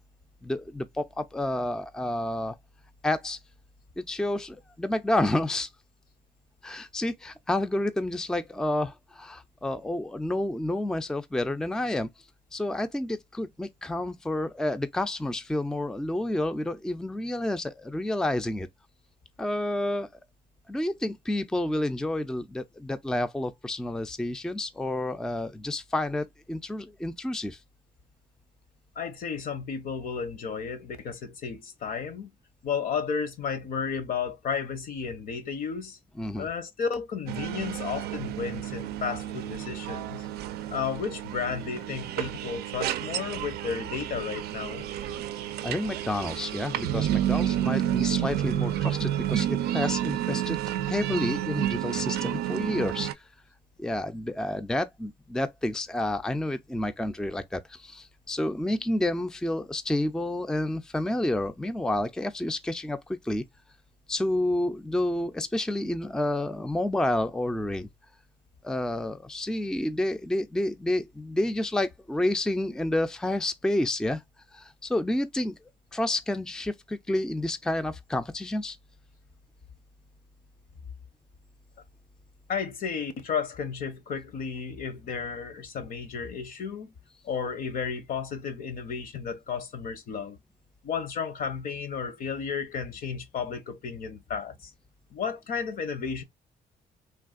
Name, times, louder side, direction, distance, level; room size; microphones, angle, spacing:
voice 1, 0.4-2.6 3.0-3.4 4.0-5.7 6.6-12.1 12.5-18.7 19.4-20.1 20.7-27.6 36.2-36.5 45.6-53.2 53.8-63.4 64.1-67.9 68.6-74.2 74.5-75.6 75.9-78.8, left 1 dB, 5° left, 0.4 m, -29 dB
voice 2, 29.0-32.3 32.6-36.0 36.4-40.2 40.7-44.9 82.5-86.9 87.2-90.4 90.8-94.7 95.1-96.2, left 6 dB, 65° left, 0.8 m, -33 dB
sound 1, 37.3-53.1, right 12 dB, 80° right, 0.4 m, -30 dB
3.3 x 2.3 x 2.3 m
cardioid pair, 80°, 16 cm